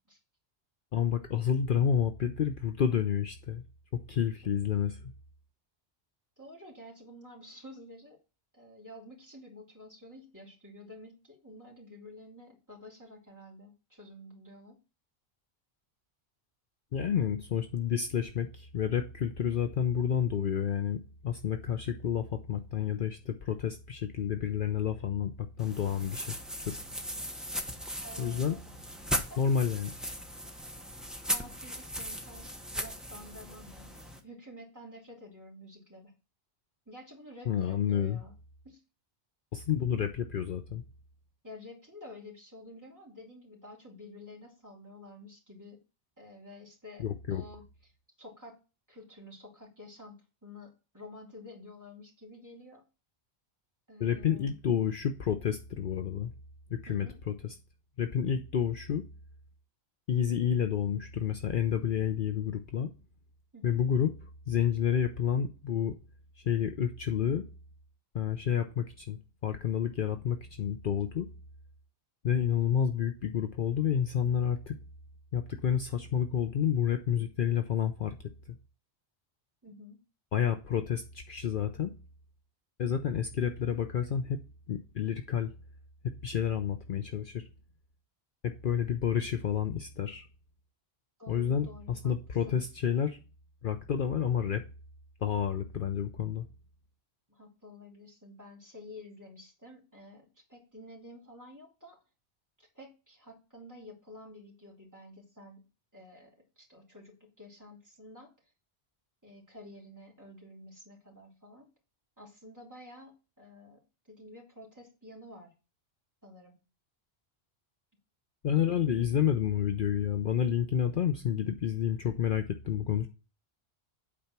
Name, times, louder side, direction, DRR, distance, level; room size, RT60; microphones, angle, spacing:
voice 1, 0.9-3.6 4.1-5.1 16.9-26.8 28.2-28.6 29.4-29.9 37.5-38.2 39.5-40.8 47.0-47.4 54.0-56.3 56.7-57.5 58.0-59.0 60.1-62.9 63.6-64.1 64.5-66.0 66.4-67.5 68.1-71.3 72.2-74.7 75.3-78.1 78.5-78.6 80.3-81.9 82.8-84.4 84.7-85.5 86.0-87.5 88.4-90.3 91.3-93.2 93.6-94.6 95.2-96.4 118.4-123.1, left 8 dB, 60° left, 7 dB, 0.8 m, -30 dB
voice 2, 4.4-5.0 6.4-8.2 8.5-14.8 28.0-28.6 29.3-29.5 31.3-33.9 34.2-36.1 36.9-38.3 38.6-38.8 41.4-45.8 46.2-47.0 47.3-47.9 48.2-48.6 48.9-52.8 53.9-54.5 56.9-57.2 63.5-63.8 79.6-80.0 91.2-92.1 92.4-92.6 97.3-102.0 102.6-105.6 105.9-108.3 109.2-111.7 112.2-115.5 116.2-116.5, left 1 dB, 15° right, -2 dB, 3.0 m, -50 dB
sound 1, 25.6-34.2, equal, ahead, 1.0 m, -38 dB
8.6 x 4.3 x 5.9 m, 0.31 s
omnidirectional pair, 1.1 m